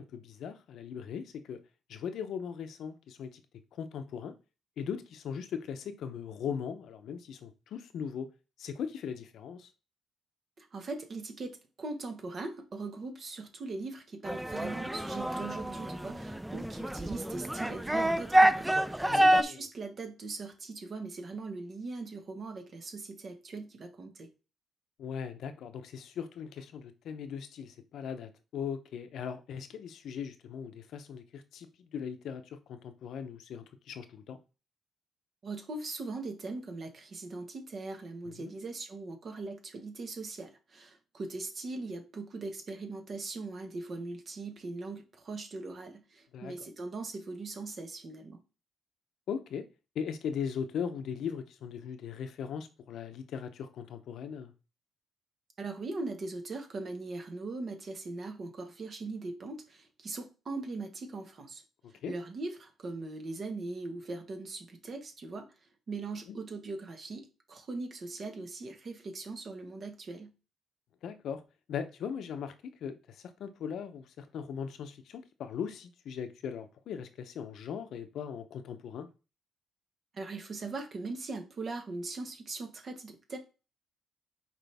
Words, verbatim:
un peu bizarre à la librairie, c'est que je vois des romans récents qui sont étiquetés contemporains et d'autres qui sont juste classés comme romans, alors même s'ils sont tous nouveaux. C'est quoi qui fait la différence? En fait, l'étiquette contemporain regroupe surtout les livres qui parlent vraiment de sujets d'aujourd'hui, tu vois, ou qui utilisent des styles vêtements contemporains. C'est pas juste la date de sortie, tu vois, mais c'est vraiment le lien du roman avec la société actuelle qui va compter. Ouais, d'accord, donc c'est surtout une question de thème et de style, c'est pas la date. OK. Et alors, est-ce qu'il y a des sujets justement ou des façons d'écrire typiques de la littérature contemporaine ou c'est un truc qui change tout le temps? On retrouve souvent des thèmes comme la crise identitaire, la Mmh. mondialisation ou encore l'actualité sociale. Côté style, il y a beaucoup d'expérimentation, hein, des voix multiples et une langue proche de l'oral. Mais ces D'accord. tendances évoluent sans cesse finalement. OK. Et est-ce qu'il y a des auteurs ou des livres qui sont devenus des références pour la littérature contemporaine? Alors oui, on a des auteurs comme Annie Ernaux, Mathias Sénard ou encore Virginie Despentes qui sont emblématiques en France. OK. Leurs livres, comme euh, Les années ou Verdun Subutex, tu vois, mélangent Mmh. autobiographie, chronique sociale et aussi réflexion sur le monde actuel. D'accord. Bah, tu vois, moi j'ai remarqué que tu as certains polars ou certains romans de science-fiction qui parlent aussi de sujets actuels. Alors pourquoi ils restent classés en genre et pas en contemporain? Alors il faut savoir que même si un polar ou une science-fiction traite de thèmes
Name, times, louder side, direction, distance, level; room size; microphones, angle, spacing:
voice 1, 0.0-1.6 1.9-3.4 3.7-4.3 4.8-8.3 8.6-9.7 19.1-19.3 25.0-34.4 38.4-38.5 46.3-46.5 49.3-49.7 49.9-54.5 62.0-62.1 66.3-66.4 71.0-71.4 71.7-79.1, left 7 dB, 70° left, 0.7 m, -39 dB
voice 2, 10.6-24.3 35.4-48.4 55.6-61.6 61.9-65.5 65.9-70.3 80.1-83.4, right 3 dB, 50° right, 1.4 m, -40 dB
sound 1, 14.3-19.4, right 1 dB, 5° right, 0.4 m, -27 dB
5.9 x 4.5 x 3.5 m
cardioid pair, 90°, 0 cm